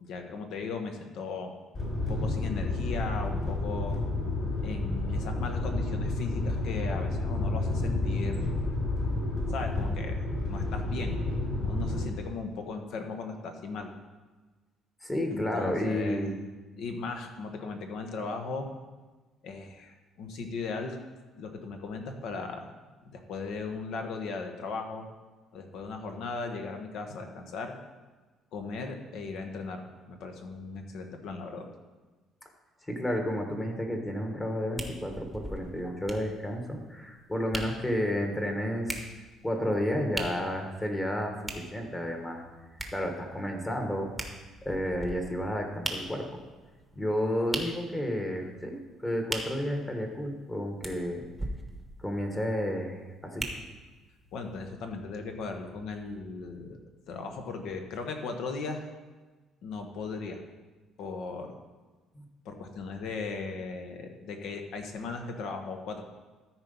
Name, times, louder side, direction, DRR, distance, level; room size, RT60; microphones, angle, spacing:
voice 1, 0.0-1.5 2.1-4.0 4.6-8.5 9.5-11.2 11.6-13.9 15.3-16.3 16.8-18.7 19.4-21.0 21.4-22.7 23.1-25.0 25.5-27.8 28.5-31.7 54.3-56.8 57.1-58.9 59.6-60.4 61.0-61.6 62.4-66.0, left 4 dB, 70° left, 4 dB, 1.3 m, -37 dB
sound 1, 1.7-12.0, left 2 dB, 40° left, 3.5 m, -30 dB
voice 2, 15.0-16.3 32.9-39.0 39.4-42.4 42.9-44.1 44.6-46.4 46.9-51.2 52.0-53.5 62.1-62.2, equal, 15° left, 3 dB, 1.3 m, -31 dB
sound 2, 34.8-54.0 54.6-54.7, right 1 dB, 5° right, 1.0 m, -41 dB
13.5 x 4.6 x 5.4 m, 1.3 s
cardioid pair, 145°, 0 cm